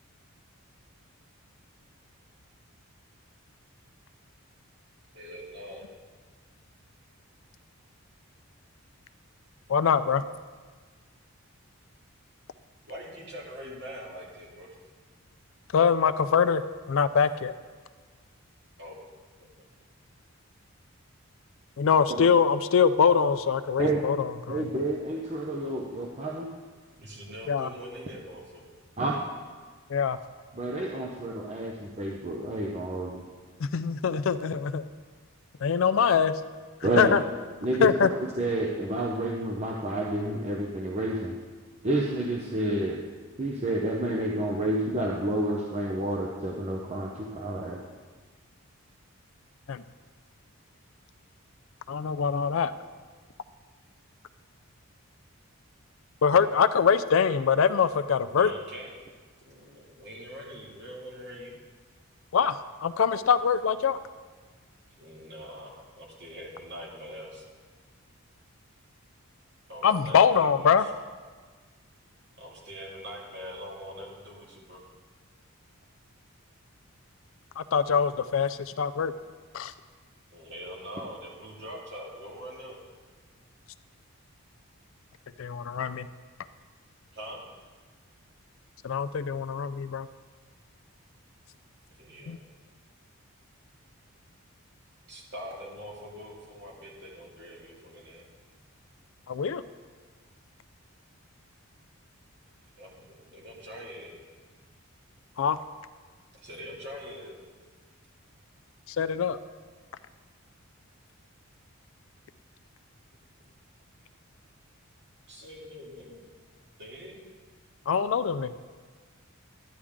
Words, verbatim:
Why not, bro? Why do you keep trying to raise down like this, bro? Cause my converter not back yet. Oh. You know, I'm still I'm still boat on, so I can raise the boat on. Bro. Yeah. Huh? Yeah. But they don't swear no ass on Facebook. I ain't gonna. They ain't on my ass. Nigga said if I was raising with my father, I'd give him everything to raise him. This nigga said, he said that man ain't gonna raise you. You gotta blow her spring water to up in her car and keep all that. I don't know about all that. But her, I could race Dane, but that motherfucker got a vert. Wow, I'm coming stop work like y'all. I'm boat on, bro. I'm still in the nightmare. I don't want nothing to do with you, bro. I thought y'all was the fastest stop work. Hell no, that blue drop top, don't run them. I think they want to run me. Huh? Said I don't think they want to run me, bro. Yeah. Stop that motherfucker before I bet they gonna grab me for the game. I will. They're gonna try it. Huh? I said they'll try it. Set it up. I don't know them niggas.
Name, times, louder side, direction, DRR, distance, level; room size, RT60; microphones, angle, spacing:
voice 1, 5.1-5.9 12.9-14.7 18.8-19.0 19.4-19.5 27.0-28.7 58.2-59.0 59.4-61.6 65.0-67.5 69.7-70.9 72.4-74.8 80.3-82.8 87.1-87.4 91.9-92.4 95.1-98.3 102.8-104.1 106.3-107.3 115.3-116.2 116.8-117.2, equal, 50° right, -3 dB, 2.3 m, -43 dB
voice 2, 9.7-10.3 15.7-16.6 16.9-17.5 21.8-24.7 27.5-27.7 29.9-30.2 33.6-34.8 35.6-36.3 37.0-37.2 37.8-38.1 49.7-49.8 51.9-52.7 56.2-58.5 62.3-64.0 69.8-70.8 77.6-79.1 79.5-79.7 85.4-86.1 88.8-90.1 92.3-92.4 99.3-99.6 105.4-105.6 108.9-109.4 117.9-118.5, left 6 dB, 60° left, 13 dB, 0.4 m, -23 dB
voice 3, 24.5-26.5 29.0-29.2 30.5-33.2 36.8-37.1 37.6-37.9 38.2-41.4 41.8-43.0 43.4-47.8, right 1 dB, 30° right, -2 dB, 0.7 m, -29 dB
11.5 x 10.0 x 3.6 m, 1.5 s
head